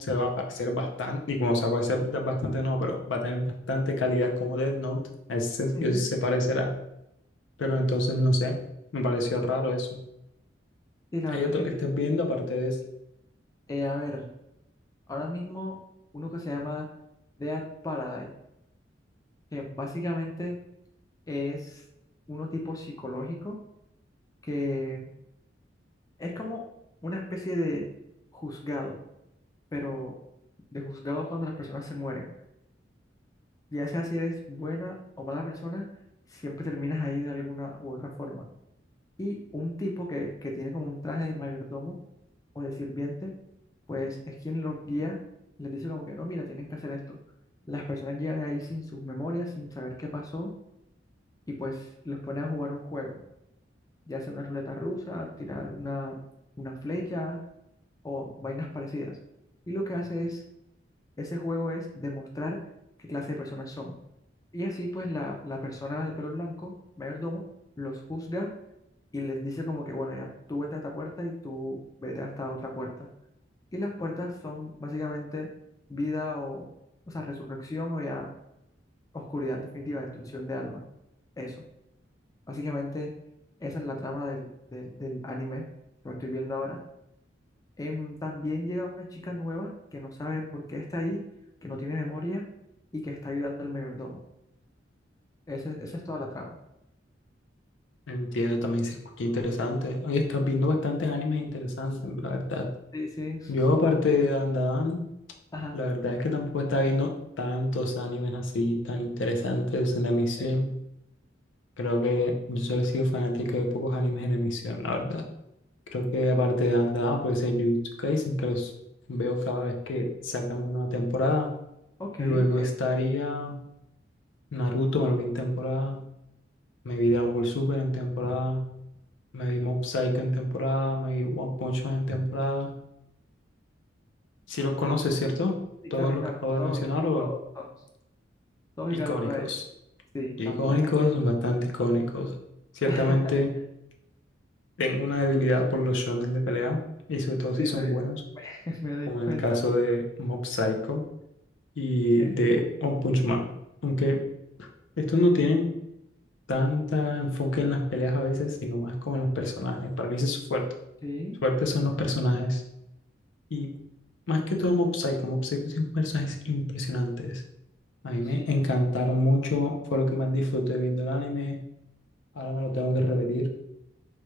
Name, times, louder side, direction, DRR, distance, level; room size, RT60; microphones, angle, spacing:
voice 1, 0.0-5.0 5.3-6.7 7.6-8.6 8.9-9.9 11.3-12.8 98.1-102.7 103.5-105.0 105.7-110.8 111.8-115.2 115.9-118.7 119.1-121.5 122.2-123.6 124.5-126.0 126.8-128.6 129.3-132.7 134.5-135.5 135.9-137.3 138.9-139.6 140.4-142.3 142.7-143.5 144.8-146.8 147.1-148.2 149.1-151.0 151.8-153.4 153.8-154.2 154.6-154.7 155.0-155.7 156.5-160.6 161.4-162.6 163.5-163.7 164.3-167.4 168.0-171.6 172.4-173.5, left 1 dB, 85° left, 3 dB, 0.5 m, -27 dB
voice 2, 11.1-11.6 13.7-14.3 15.1-15.8 16.1-16.9 17.4-18.3 19.5-20.6 21.3-21.8 22.3-23.6 24.4-25.1 26.2-26.6 27.0-27.8 28.3-29.0 29.7-30.2 30.7-32.3 33.7-35.8 36.3-38.5 39.2-42.0 42.5-43.3 43.9-45.2 45.6-47.2 47.7-50.5 51.5-53.2 54.1-56.2 56.6-57.4 58.0-59.2 59.7-60.4 61.2-62.6 63.0-64.0 64.5-67.4 67.8-68.5 69.1-73.1 73.7-75.5 75.9-76.7 77.1-78.3 79.1-80.8 81.4-81.6 82.5-83.1 83.6-85.6 86.0-86.8 87.8-91.2 91.6-92.4 92.9-94.2 95.5-96.5 102.9-103.5 103.8-103.9 105.5-105.8 110.4-110.5 122.0-122.7 136.0-136.3 136.6-136.8 137.2-137.8 138.8-139.5 140.1-140.9 142.9-143.2 147.6-147.9 148.4-149.7 152.2-152.3 152.6-152.7 161.0-161.4 168.2-168.5, left 1 dB, 20° left, 1 dB, 0.4 m, -34 dB
3.1 x 2.2 x 3.0 m, 0.83 s
head